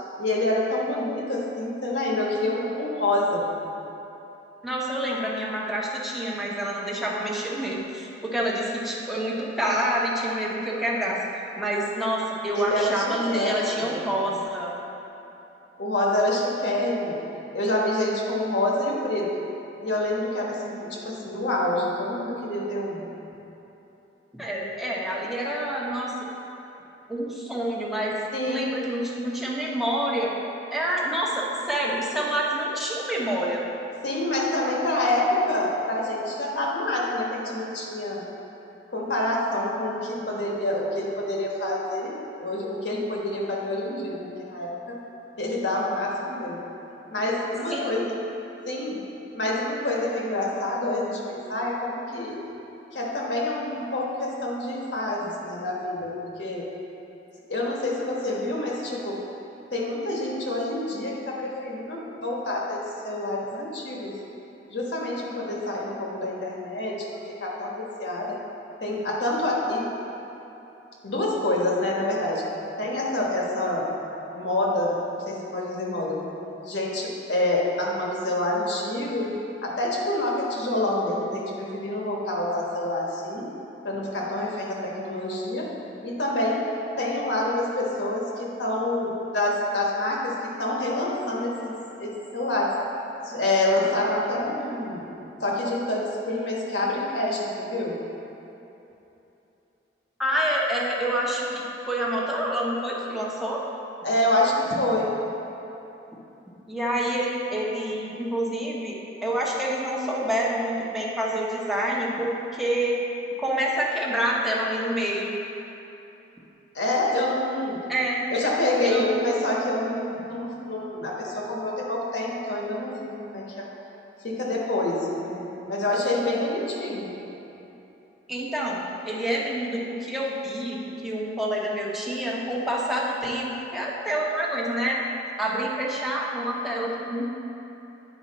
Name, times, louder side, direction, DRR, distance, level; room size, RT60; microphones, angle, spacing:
voice 1, 0.2-3.5 12.5-13.9 15.8-17.2 17.5-19.3 19.8-20.8 21.0-23.0 28.3-28.6 34.0-38.2 38.9-42.1 42.4-45.0 45.4-46.6 47.1-48.1 48.7-49.0 49.3-52.4 52.9-56.7 57.5-59.2 59.7-64.1 64.7-68.4 68.8-69.8 71.0-72.4 72.8-73.9 74.3-76.3 76.6-79.3 79.6-83.5 83.8-85.7 86.0-86.6 87.0-91.7 92.0-92.7 93.2-95.1 95.4-98.0 104.0-105.1 116.7-117.8 118.3-123.7 124.2-127.1, left 1 dB, 75° left, -3 dB, 1.3 m, -27 dB
voice 2, 4.6-11.2 11.6-14.8 24.3-26.1 27.1-28.2 28.5-30.3 30.7-33.7 47.7-48.1 100.2-103.6 106.7-113.0 113.4-115.4 117.9-118.2 118.8-119.1 128.3-135.0 135.4-137.3, right 1 dB, ahead, -5 dB, 0.9 m, -27 dB
9.5 x 4.8 x 4.1 m, 3.0 s
head